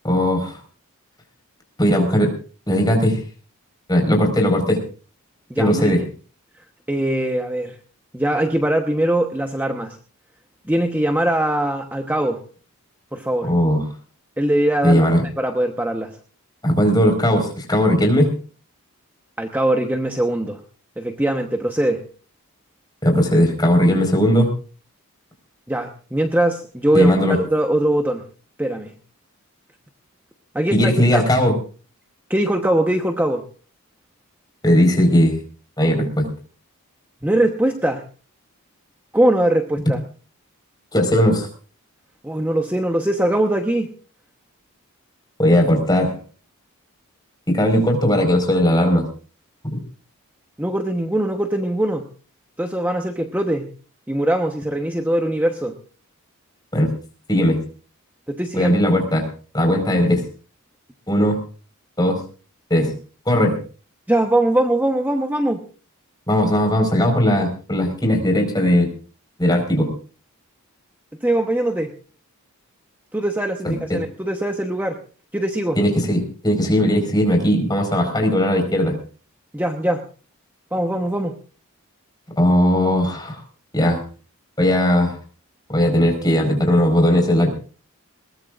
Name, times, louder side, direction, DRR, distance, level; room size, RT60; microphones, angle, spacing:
voice 1, 0.0-0.6 1.8-2.3 2.7-3.2 3.9-4.8 5.6-6.0 13.4-13.9 14.8-15.2 16.6-18.3 23.0-24.5 26.9-27.4 30.7-31.5 34.6-35.4 35.8-36.3 40.9-41.5 45.4-46.2 47.5-49.1 49.6-49.8 56.7-56.9 57.3-57.6 58.5-59.3 59.5-60.2 61.1-61.4 62.0-62.2 62.7-62.9 63.3-63.6 66.3-68.9 69.4-69.9 73.6-74.0 75.8-79.0 82.4-83.4 83.7-84.0 84.6-85.2 85.7-87.5, equal, 20° left, 3 dB, 4.6 m, -18 dB
voice 2, 5.5-6.0 6.9-7.8 8.1-10.0 10.7-12.4 13.1-13.5 14.4-15.0 15.4-16.2 19.4-20.6 21.0-22.0 25.7-27.1 27.4-28.2 28.6-28.9 30.5-31.2 32.3-33.4 37.2-38.0 39.1-40.0 42.2-43.9 50.6-52.1 52.6-53.7 54.1-55.8 58.3-58.7 64.1-65.6 71.2-71.9 73.1-75.0 75.3-75.8 79.5-80.0 80.7-81.4, right 1 dB, 10° right, 3 dB, 1.0 m, -21 dB
21.5 x 19.5 x 2.5 m, 0.38 s
head